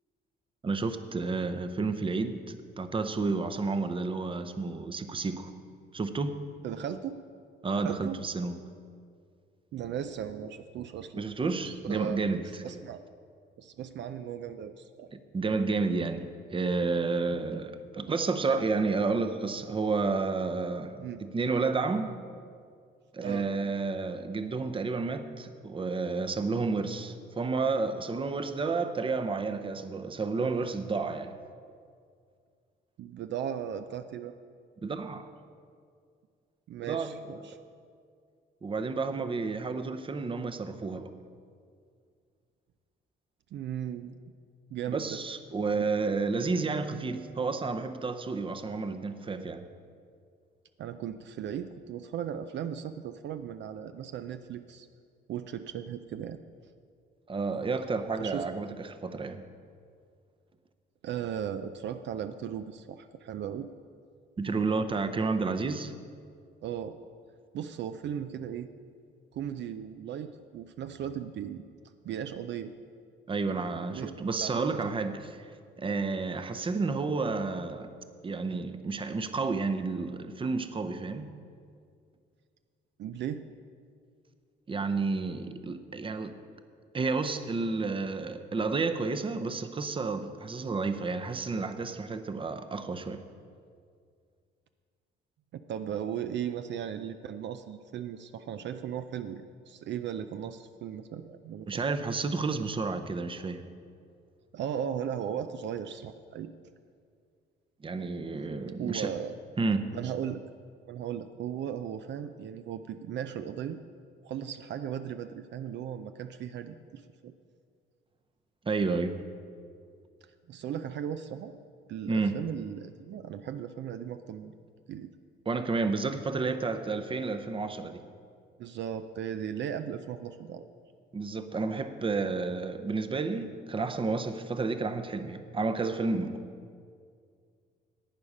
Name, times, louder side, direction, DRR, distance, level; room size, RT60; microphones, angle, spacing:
voice 1, 0.6-2.4 2.8-5.5 5.9-6.4 7.6-8.6 11.1-12.8 15.1-22.1 23.1-31.3 34.8-35.3 36.9-37.4 38.6-41.1 44.9-49.7 57.3-59.4 64.4-65.9 73.3-75.5 75.8-77.9 78.2-81.3 84.7-86.3 86.9-93.3 101.7-103.7 107.8-109.1 109.6-109.9 118.7-119.2 122.1-122.4 125.5-128.0 131.1-136.4, right 4 dB, 25° right, 10 dB, 0.7 m, -31 dB
voice 2, 6.6-7.2 7.8-8.2 9.7-11.3 11.6-13.0 13.6-15.1 21.0-21.2 23.2-23.5 33.0-34.3 36.7-37.6 43.5-44.2 44.7-45.2 45.8-45.9 50.8-54.9 55.3-56.4 58.2-58.5 61.0-63.7 66.6-67.0 67.5-68.7 69.3-71.6 72.0-72.7 73.9-74.8 83.0-83.5 95.7-101.9 104.5-106.5 108.7-109.3 109.9-110.4 110.9-113.8 114.2-117.3 120.5-121.6 121.9-124.5 124.9-125.1 128.6-130.7, right 9 dB, 65° right, 9 dB, 0.5 m, -37 dB
11.5 x 8.6 x 5.4 m, 2.2 s
cardioid pair, 90°, 20 cm